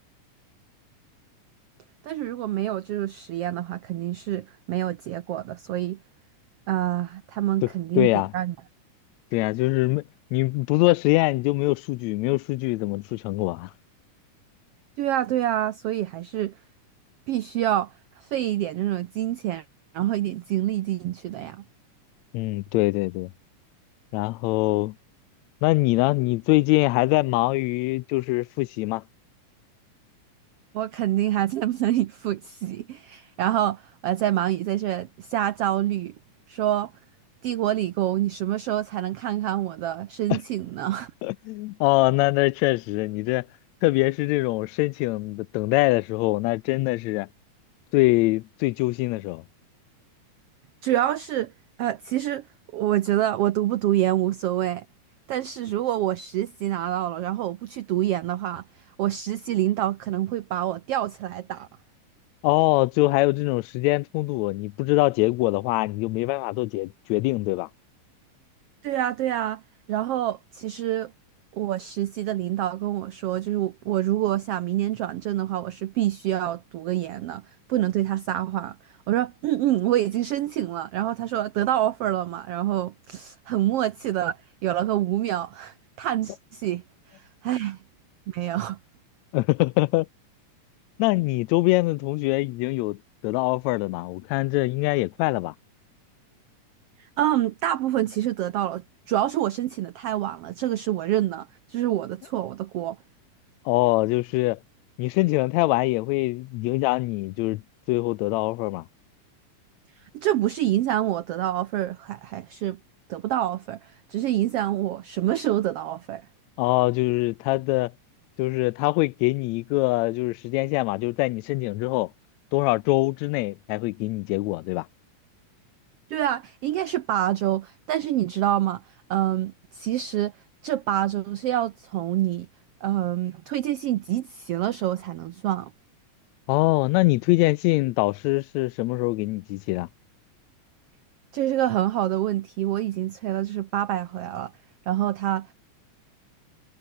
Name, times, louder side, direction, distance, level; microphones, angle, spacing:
voice 1, 2.0-6.0 6.7-8.5 15.0-16.5 17.3-19.6 19.9-21.6 30.7-36.1 36.5-36.9 37.4-41.1 50.8-51.5 51.8-52.4 52.7-54.8 55.3-58.6 59.0-61.7 68.8-69.6 69.9-71.1 71.5-77.4 77.7-78.8 79.1-84.4 84.6-86.8 87.1-87.8 88.3-88.8 97.2-103.0 110.1-112.8 113.1-116.2 126.1-128.8 129.1-130.3 130.6-132.5 132.8-135.7 141.3-144.5 144.9-145.5, right 13 dB, 90° right, 1.3 m, -26 dB
voice 2, 7.9-8.3 9.3-10.0 10.3-13.7 22.3-23.3 24.1-24.9 25.6-29.0 40.3-40.4 41.2-43.4 43.8-47.3 47.9-49.4 62.4-67.7 89.3-90.1 91.0-93.0 93.2-95.5 103.6-104.6 105.0-107.6 107.9-108.8 116.6-117.9 118.4-122.1 122.5-124.9 136.5-139.9, left 21 dB, 85° left, 1.6 m, -23 dB
omnidirectional pair, 3.7 m